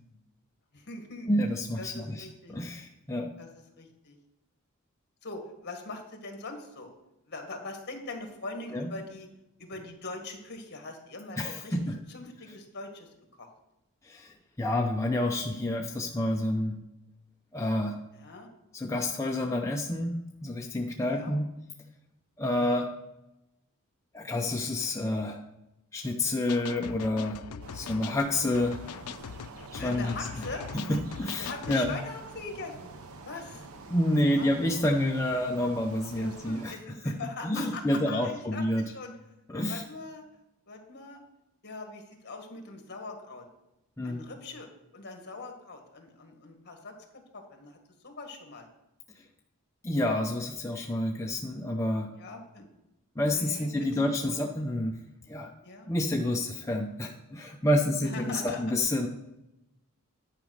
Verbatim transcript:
Ja, das mache Das ich auch ist nicht. richtig. Ja. Das ist richtig. So, was macht sie denn sonst so? Wa wa was denkt deine Freundin Ja. über die über die deutsche Küche? Hast du ihr mal was richtig zünftiges Deutsches gekocht? Ja, wir waren ja auch schon hier öfters mal so in, äh Ja, so Gasthäusern dann essen, so richtigen ja, Kneipen. Äh, ja, klassisches, äh, Schnitzel oder so 'ne Haxe, 'ne Schweinehaxe. Haxe? Ihr habt 'ne Ja. Schweinehaxe gegessen? Was? Ne, die habe ich dann genommen, aber sie hat die die hat dann auch Ich dachte probiert. schon, warte mal, warte mal. Ja, wie sieht's aus mit dem Sauerkraut? Ein Mhm. Rippchen und ein Sauerkraut und und und 'n paar Salzkartoffeln. Hattest du so was schon mal? Ja, so was hat sie auch schon mal gegessen, aber Ja, fin meistens ne, sind ja die findest du's Deutschen gut? Sachen ja, Ja? nicht der größte Fan. Meistens sind ja die Sachen 'n bisschen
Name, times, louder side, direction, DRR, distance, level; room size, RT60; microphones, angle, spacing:
voice 1, 0.7-1.3 1.8-2.6 3.4-4.2 5.2-6.9 7.3-9.3 9.6-11.8 12.1-13.1 13.4-13.5 16.2-16.3 18.1-18.5 21.0-21.3 22.5-22.8 24.5-24.7 27.3-27.6 28.9-29.0 29.7-30.7 31.4-32.9 33.3-33.6 34.1-34.6 36.1-39.1 39.7-40.2 40.7-41.2 41.6-43.5 44.0-46.9 47.3-47.8 48.0-48.7 51.4-51.6 52.1-52.7 53.3-54.4 55.6-55.9 58.0-58.6, left 3 dB, 50° left, 4 dB, 1.7 m, -42 dB
voice 2, 1.3-3.3 8.7-8.9 11.4-12.0 14.0-16.8 17.5-18.0 18.7-21.5 22.4-22.9 24.1-25.4 25.9-28.8 29.7-30.5 30.7-31.9 33.9-36.8 37.0-37.2 37.4-38.9 39.5-39.8 44.0-44.3 49.8-52.2 53.2-55.0 55.3-55.5 55.9-59.1, left 1 dB, 15° left, 1 dB, 0.5 m, -29 dB
sound 1, 26.5-32.0, left 7 dB, 85° left, 0.4 m, -41 dB
sound 2, 27.6-36.7, right 3 dB, 75° right, 0.7 m, -47 dB
10.5 x 5.1 x 6.4 m, 0.92 s
head